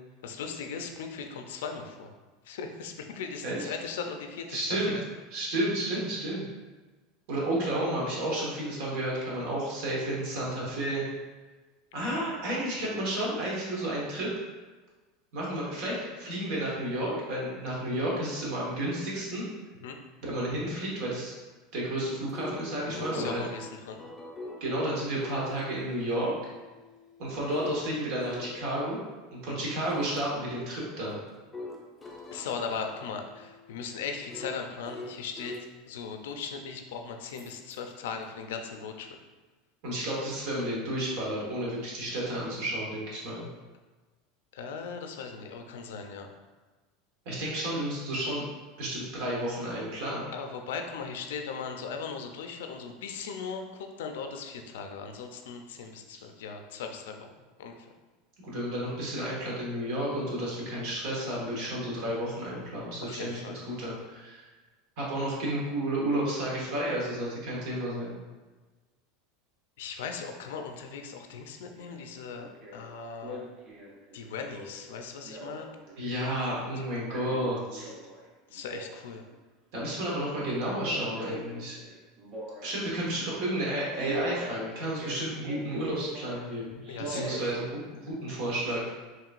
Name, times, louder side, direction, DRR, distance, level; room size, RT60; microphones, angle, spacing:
voice 1, 0.2-2.2 2.5-5.0 19.8-20.0 22.9-24.0 29.5-29.8 32.3-35.6 35.9-39.1 44.5-46.3 50.3-57.3 57.6-57.8 63.0-63.6 69.8-73.5 74.1-75.7 76.8-76.9 78.5-79.2 86.9-87.5, left 5 dB, 85° left, 4 dB, 0.5 m, -38 dB
voice 2, 4.5-4.9 5.3-6.5 7.3-11.0 11.9-14.3 15.3-19.5 20.2-21.3 21.7-23.5 24.6-26.5 27.2-29.0 29.4-31.2 39.8-43.5 47.2-48.4 48.8-50.3 58.4-64.5 65.0-68.2 76.0-77.9 79.7-81.8 82.6-86.8 87.1-88.8, right 1 dB, 60° right, -4 dB, 1.4 m, -31 dB
sound 1, 22.1-24.7 25.2-29.3 29.9-30.2 31.5-35.7 37.4-37.8, left 2 dB, 10° left, 0.6 m, -44 dB
Male speech man speaking, 71.8-72.0 72.3-72.8 73.2-76.4 76.9-78.2 78.5-79.3 80.5-82.9 83.3-83.5 84.0-86.4 86.8-87.6 88.1-88.2, right 2 dB, 40° right, 0.9 m, -41 dB
4.7 x 3.1 x 2.5 m, 1.3 s
supercardioid pair, 140°, 0 cm